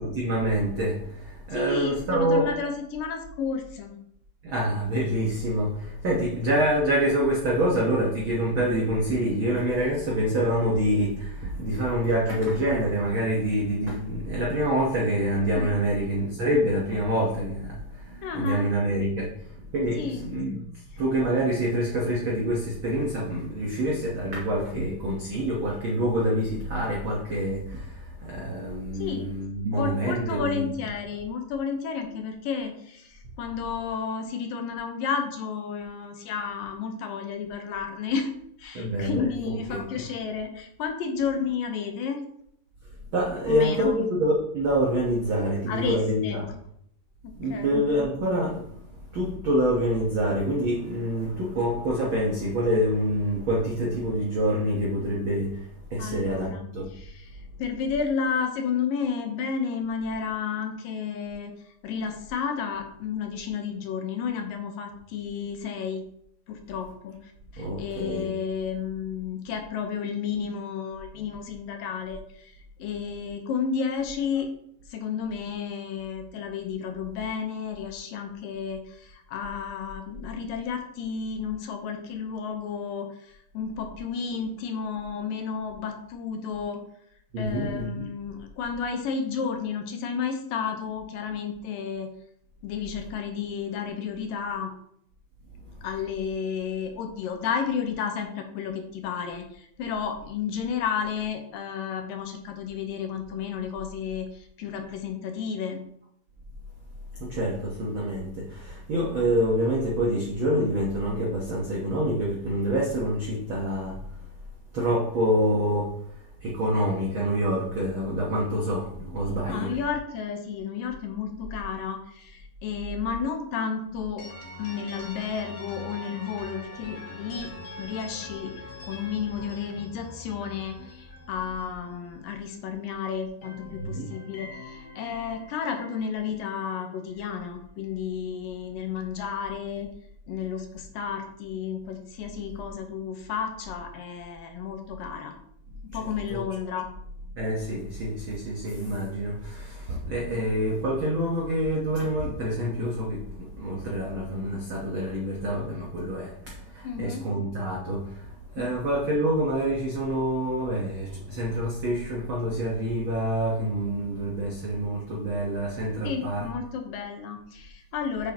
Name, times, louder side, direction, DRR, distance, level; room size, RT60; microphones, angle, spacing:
voice 1, 0.0-2.5 4.4-20.6 20.9-30.7 38.7-39.8 43.1-46.5 47.3-48.7 49.1-56.9 67.6-68.3 87.3-88.1 107.2-114.0 114.7-116.0 116.4-119.7 133.8-134.1 146.3-146.4 147.3-158.3 158.5-166.5, equal, 80° right, -2 dB, 1.1 m, -26 dB
voice 2, 1.5-4.0 15.5-15.8 18.2-18.7 20.0-20.3 28.9-29.3 29.7-38.3 38.6-42.2 43.5-44.0 45.7-46.4 47.2-47.8 56.0-61.5 61.8-66.0 66.5-72.5 72.8-74.5 74.9-86.8 87.4-92.1 92.6-94.7 95.8-105.8 119.5-124.2 124.6-127.5 127.8-139.9 140.3-145.4 145.8-146.9 156.8-157.3 158.6-158.7 166.0-168.3, left 6 dB, 80° left, 4 dB, 2.6 m, -32 dB
sound 1, 124.2-132.9 133.2-137.3, left 2 dB, 55° left, 2.3 m, -44 dB
8.4 x 6.9 x 2.9 m, 0.70 s
omnidirectional pair, 4.1 m